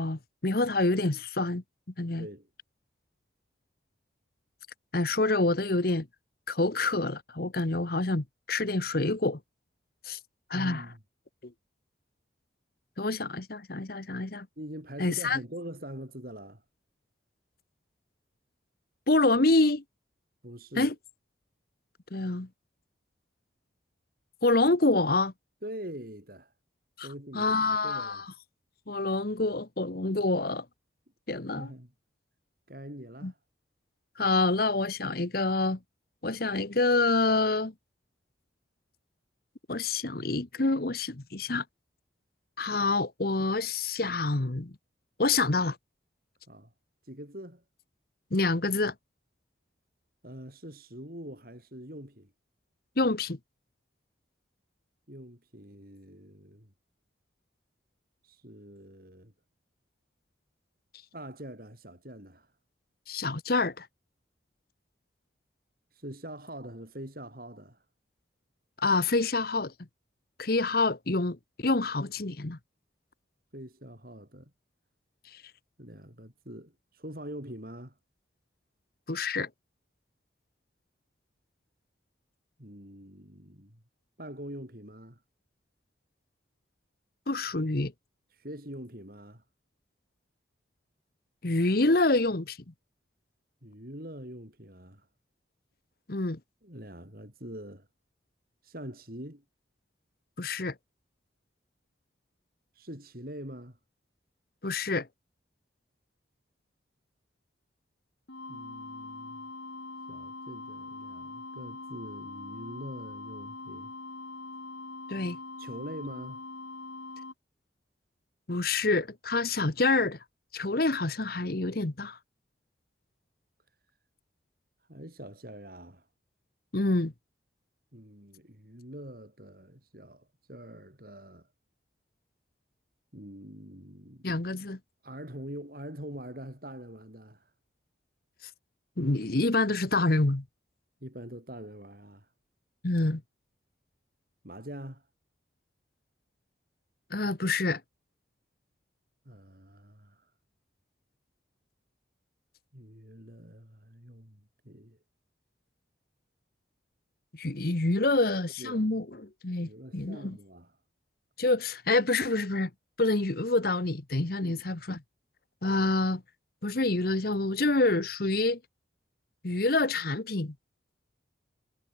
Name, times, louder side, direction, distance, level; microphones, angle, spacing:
voice 1, 0.0-1.6 2.0-2.3 4.9-6.1 6.5-9.4 10.0-10.2 10.5-10.8 13.0-14.5 15.0-15.4 19.1-19.8 20.8-20.9 22.1-22.5 24.4-25.3 27.0-27.1 27.3-28.2 28.9-30.6 31.3-31.7 33.2-33.3 34.2-35.8 36.2-37.7 39.7-41.6 42.6-44.7 45.2-45.8 48.3-48.9 53.0-53.4 63.1-63.9 68.8-69.7 70.4-72.6 79.1-79.5 87.3-87.9 91.4-92.6 96.1-96.4 100.4-100.7 104.6-105.1 115.1-115.4 118.5-120.2 120.5-122.2 126.7-127.1 134.2-134.8 139.0-140.4 142.8-143.2 147.1-147.8 157.3-160.4 161.4-162.7 163.0-165.0 165.6-166.2 166.6-168.6 169.4-170.5, left 2 dB, 55° left, 1.2 m, -27 dB
voice 2, 2.2-2.5 10.5-11.0 14.6-16.6 20.4-20.9 25.6-26.5 27.0-28.3 31.5-31.9 32.7-33.4 46.5-46.7 47.0-47.6 50.2-52.3 55.1-56.7 58.2-59.3 61.1-62.5 65.9-67.8 73.5-74.5 75.8-78.0 82.6-83.8 84.2-85.2 88.3-89.4 93.6-95.1 96.6-97.9 98.6-99.4 102.7-103.8 108.5-109.4 110.1-113.9 115.6-116.4 124.9-126.1 127.9-131.5 133.1-134.3 135.0-137.5 141.0-142.3 144.4-145.1 149.2-150.3 152.7-155.0 158.0-158.1 158.6-158.9 159.6-160.8 164.4-164.7, equal, 50° right, 8.0 m, -44 dB
sound 1, 108.3-117.3, left 2 dB, 70° left, 5.9 m, -42 dB
head